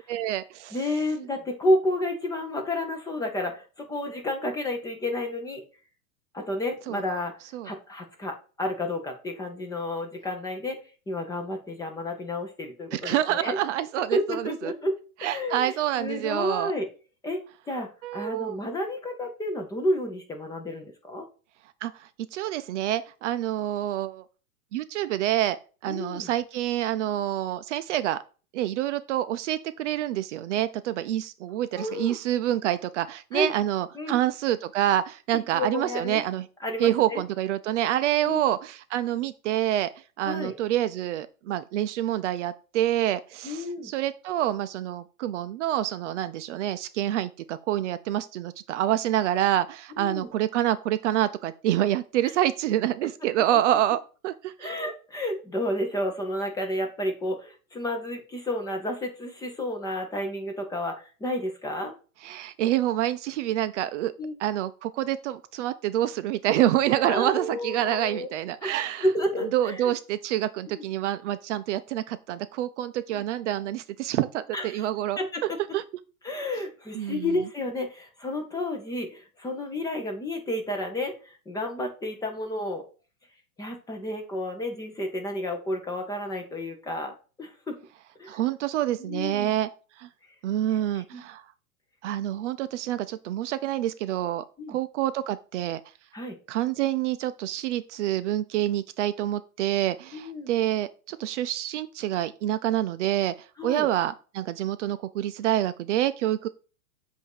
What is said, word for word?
ええ。ね、だって高校が一番わからなそうだから、そこを時間かけないといけないのに、あとね、そう、まだ、そう。ははつかあるかどうかっていう感じの時間内で、今頑張ってじゃあ学び直しているということですね。はい、そうですそうです。はい、そうなんですすごよ。い。え、じゃあ、あの、学び方っていうのはどのようにして学んでるんですか？あ、一応ですね、あの、YouTube で、あの、うん。最近、あの、先生が、ね、いろいろと教えてくれるんですよね。例えば、因数覚えてらっしゃる因あ数分解とか、あ、はね、い。あの、うん。関数とか、なんかありますよね。あの、ありますね。平方根とか色々とね、あれうん。を、あの、見て、あの、はい。とりあえず、ま、練習問題やって、うん。それと、ま、その、公文の、その、なんでしょうね、試験範囲っていうか、こういうのやってますっていうのをちょっと合わせながら、あの、うん。これかな、これかなとかって今やってる最中なんですけど。どうでしょう、その中でやっぱりこう、つまずきそうな、挫折しそうなタイミングとかはないですか？ええ、もう毎日日々なんか、ううん。あの、ここでと詰まってどうするみたいに思いながあら、まだ先が長いみあ。たいな。どうどうして中学ん時には、ま、ちゃんとやってなかったんだ、高校ん時はなんであんなに捨ててしまったんだって今頃。不思議でうん。すよね。その当時、その未来が見えていたらね、頑張っていたものを、やっぱね、こうね、人生って何が起こるかわからないというか。ほんとそうですうん。ね。うーん。あの、ほんと私なんかちょっと申し訳ないんですけど、うん。高校とかって、はい。完全にちょっと私立文系に行きたいと思って、うん。で、ちょっと出身地が田舎なので、はい。親はなんか地元の国立大学で教育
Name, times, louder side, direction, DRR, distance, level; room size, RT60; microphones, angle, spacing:
voice 1, 0.1-0.8 6.9-7.0 7.5-7.7 12.9-14.7 15.2-16.7 18.0-18.6 21.8-21.9 22.3-24.2 24.7-25.6 25.8-28.2 28.5-36.4 36.8-39.9 40.2-54.7 62.2-64.1 64.4-69.1 69.5-75.2 75.7-75.8 77.0-77.3 88.3-89.7 90.0-90.1 90.4-91.4 92.0-95.8 96.5-103.3 103.6-106.5, right 12 dB, 55° right, 13 dB, 0.5 m, -27 dB
voice 2, 0.7-5.6 6.3-7.3 7.6-10.8 11.1-13.6 14.1-16.9 17.2-17.4 17.7-21.3 25.8-26.3 31.8-32.2 33.3-33.5 33.9-34.2 35.3-36.2 36.6-37.2 38.2-38.5 40.2-40.5 43.4-43.9 49.9-50.3 54.6-61.9 64.2-64.4 67.0-68.3 68.6-68.7 69.0-69.9 70.7-70.9 73.1-73.2 74.5-74.9 75.2-75.6 76.2-82.8 83.6-87.8 88.2-88.4 89.0-89.5 90.9-91.2 94.6-94.8 96.1-96.4 100.1-100.5 103.6-103.9, left 1 dB, 10° left, 3 dB, 0.7 m, -31 dB
7.7 x 2.7 x 4.7 m, 0.36 s
hypercardioid pair, 135°, 42 cm